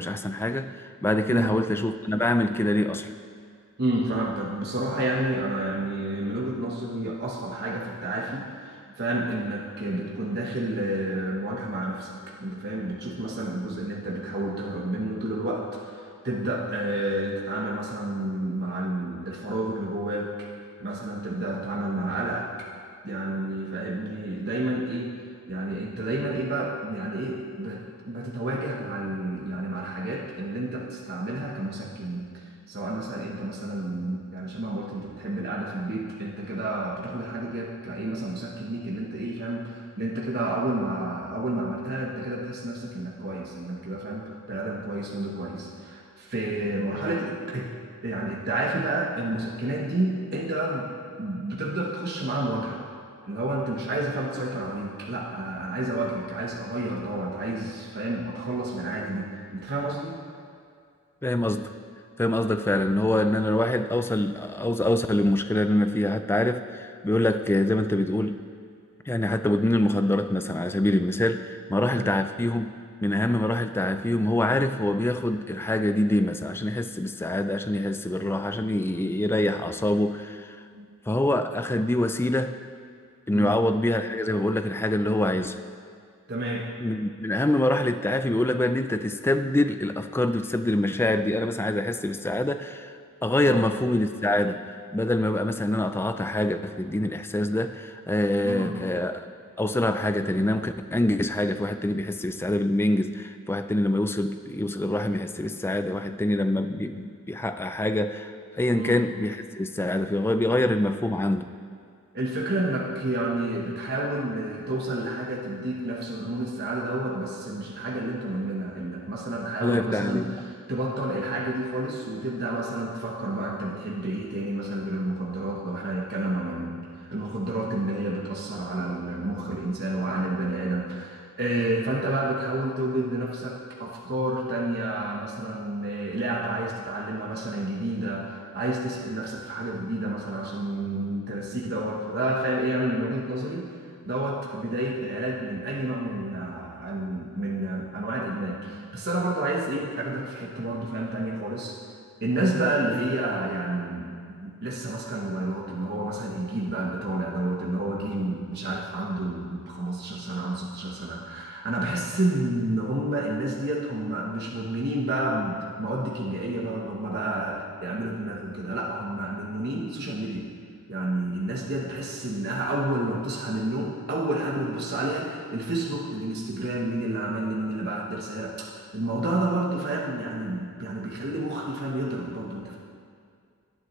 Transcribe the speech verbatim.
مش احسن حاجه. بعد كده حاولت اشوف انا بعمل كده ليه اصلا. امم فهمتك. بصراحة يعني أنا يعني من وجهة نظري أصعب حاجة في التعافي، فاهم، إنك بتكون داخل آه، مواجهة مع نفسك. أنت فاهم، بتشوف مثلا الجزء اللي أنت بتحاول تهرب منه طول الوقت، تبدأ آه، تتعامل مثلا مع ال- الفراغ اللي جواك، مثلا تبدأ تتعامل مع قلقك. يعني فاهمني دايما إيه، يعني أنت دايما إيه بقى، يعني إيه بت- بتتواجه مع ال يعني مع الحاجات اللي أنت بتستعملها كمسكن. سواء مثلا انت مثلا يعني شبه ما قلت انت بتحب القعده في البيت، انت كده بتاخد الحاجه ديت كايه مثلا مسكن ليك، اللي انت ايه فاهم، اللي انت كده اول ما اول ما عملتها انت كده بتحس نفسك انك كويس، انك كده فاهم بني ادم كويس مود كويس. في مرحله الت- يعني التعافي بقى، المسكنات دي انت بقى بتبدا تخش معاها مواجهه، اللي هو انت مش عايز فعلا تسيطر عليك، لا انا انا عايز اواجهك، عايز اغير دوت، عايز فاهم اتخلص من العاده دي. انت فاهم قصدي؟ فاهم قصدك فاهم قصدك فعلا، ان هو ان انا الواحد اوصل اوصل اوصل للمشكله اللي انا فيها. حتى عارف، بيقول لك زي ما انت بتقول، يعني حتى مدمنين المخدرات مثلا على سبيل المثال، مراحل تعافيهم من اهم مراحل تعافيهم هو عارف هو بياخد الحاجه دي ليه، مثلا عشان يحس بالسعاده، عشان يحس بالراحه، عشان ي- يريح اعصابه. فهو اخد دي وسيله انه امم يعوض بيها الحاجه، زي ما بقول لك، الحاجه اللي هو عايزها. تمام. من من اهم مراحل التعافي بيقول لك بقى ان انت تستبدل الافكار دي، تستبدل المشاعر دي. انا مثلا عايز احس بالسعاده، اغير اه. مفهومي للسعاده. بدل ما يبقى مثلا ان انا اتعاطى حاجه تديني الاحساس ده، آه، اه. آه، اوصلها بحاجه تانية. ان انا ممكن انجز حاجه، في واحد تاني بيحس بالسعاده لما ينجز، في واحد تاني لما يوصل يوصل الرحم يحس بالسعاده، واحد تاني لما بي- بيحقق حاجه ايا كان امم بيحس بالسعاده، فبيغير بيغير المفهوم عنده. الفكرة انك يعني بتحاول توصل لحاجة تديك نفس هرمون السعادة دوت، بس مش الحاجة اللي انت مدمنها، انك مثلا الله حاول يفتح مثلا عليك. تبطل الحاجة دي خالص، وتبدأ مثلا تفكر بقى انت بتحب ايه تاني مثلا غير المخدرات. لو احنا هنتكلم عن ال- المخدرات اللي هي بتأثر على المخ الإنسان وعقل البني آدم، آه، فانت بقى بتحاول توجد لنفسك افكار تانية، مثلا آه، لعبة عايز تتعلمها مثلا جديدة، عايز تسحل نفسك في حاجة جديدة مثلا عشان تنسيك دوت. فده فاهم ايه يعني من وجهة نظري دوت بداية العلاج من اي نوع من آه، من انواع الادمان. بس انا برضو عايز ايه اخدك في حتة برضو فاهم تانية خالص. الناس بقى اللي هي يعني لسه ماسكه الموبايلات، اللي هو مثلا الجيل بقى اللي طالع دوت، اللي هو جيل مش عارف عنده خمستاشر سنه، عنده ستاشر سنه. انا بحس ان هم الناس ديت هم مش مدمنين بقى مواد كيميائيه بقى، اللي هم بقى يعملوا دماغ وكده، لا هم مدمنين سوشيال ميديا. يعني الناس ديت بحس انها اول ما بتصحى من النوم اول حاجه بتبص عليها الفيسبوك والانستجرام، مين اللي عمل لي، مين اللي بعت لي رساله. الموضوع ده برضه فاهم يعني يعني بيخلي مخي فاهم يضرب برضه. انت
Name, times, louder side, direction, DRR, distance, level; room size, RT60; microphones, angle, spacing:
voice 1, 0.0-3.1 61.2-61.7 62.2-68.4 69.1-72.7 73.0-80.6 81.1-82.6 83.3-85.6 86.8-92.9 93.2-94.6 94.9-99.3 99.6-111.5 119.6-120.4, left 1 dB, 10° left, 9 dB, 0.4 m, -25 dB
voice 2, 3.8-20.3 20.8-22.5 23.0-25.1 25.5-47.7 48.0-50.9 51.2-52.8 53.3-60.2 71.9-72.1 80.7-80.9 83.3-83.6 86.3-86.7 93.5-93.6 98.4-98.8 108.7-109.0 112.1-120.4 120.7-143.7 144.0-151.7 152.2-170.5 170.9-182.8, right 1 dB, 50° right, -3 dB, 1.1 m, -30 dB
18.0 x 9.5 x 3.2 m, 2.2 s
head